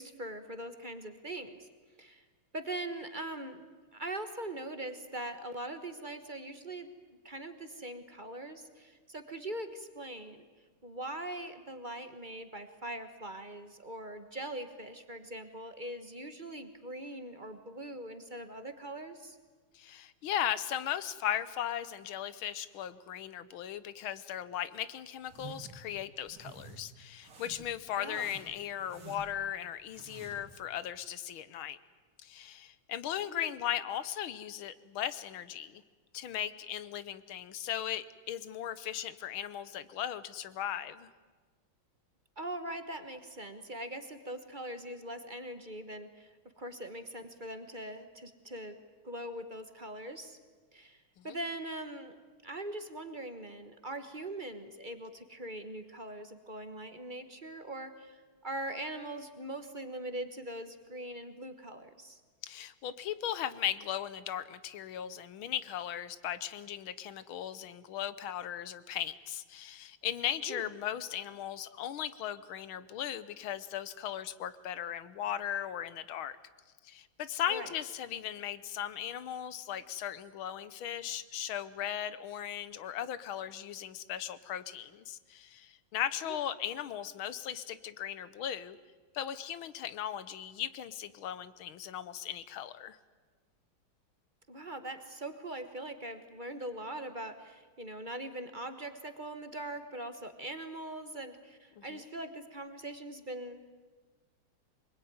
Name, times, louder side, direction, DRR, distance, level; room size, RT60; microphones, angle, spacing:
voice 1, 0.0-1.7 2.0-2.2 2.5-3.6 3.9-6.9 7.2-10.4 10.8-19.4 27.9-28.3 33.3-33.5 42.4-50.4 50.7-52.1 52.4-62.2 70.4-70.7 77.5-77.7 86.2-86.4 94.5-103.7, right 1 dB, 25° right, 8 dB, 1.2 m, -42 dB
voice 2, 19.7-31.8 32.2-35.8 36.1-41.1 51.2-51.3 62.4-76.4 76.8-88.8 89.1-93.0 101.8-102.0, left 10 dB, 75° left, 15 dB, 1.7 m, -37 dB
sound 1, 25.2-25.8 26.2-26.8 27.2-27.7 28.1-29.4 29.8-30.5, right 4 dB, 85° right, 3.5 m, -50 dB
24.0 x 21.5 x 9.5 m, 1.4 s
omnidirectional pair, 2.3 m